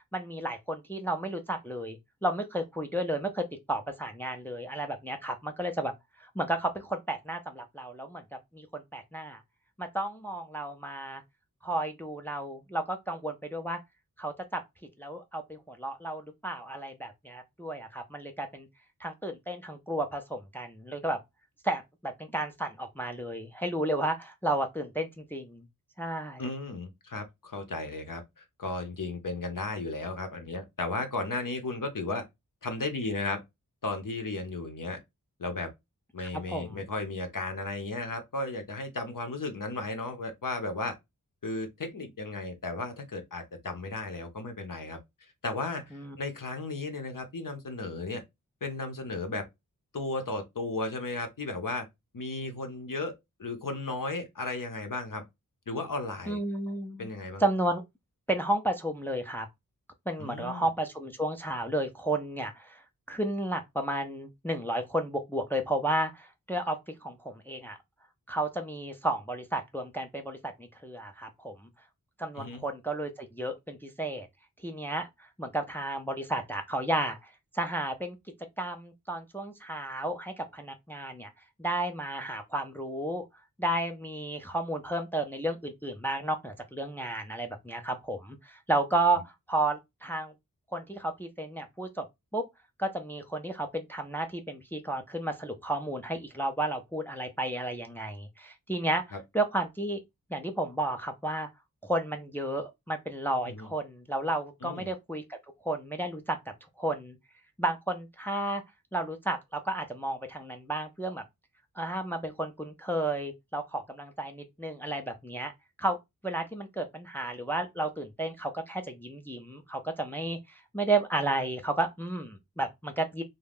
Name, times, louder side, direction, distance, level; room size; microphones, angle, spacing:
voice 1, 0.1-5.9 6.2-8.2 8.5-9.4 9.8-11.2 11.6-13.8 14.2-14.6 15.0-18.7 19.0-21.2 21.6-25.6 26.0-26.5 36.5-36.9 45.9-46.2 56.3-57.1 57.4-57.8 58.3-59.5 60.1-62.8 63.1-66.8 67.0-67.8 68.3-71.5 72.2-74.3 74.6-78.2 78.6-81.3 81.6-83.3 83.6-90.3 90.7-92.0 92.3-92.4 92.8-100.0 100.3-101.5 101.8-105.4 105.6-106.4 106.8-107.2 107.6-108.6 108.9-111.2 111.8-115.5 115.8-116.0 116.2-123.2, right 1 dB, 5° left, 0.4 m, -32 dB
voice 2, 26.4-32.2 32.6-33.4 33.8-35.0 35.4-35.7 36.1-41.0 41.4-45.0 45.4-48.2 48.6-49.5 49.9-51.9 52.1-53.1 53.4-55.2 55.7-56.4 57.0-57.4 60.2-60.7 72.4-72.6 99.1-99.2 103.5-103.7 104.6-104.9, left 2 dB, 60° left, 0.7 m, -35 dB
2.4 x 2.2 x 3.3 m
wide cardioid pair, 45°, 37 cm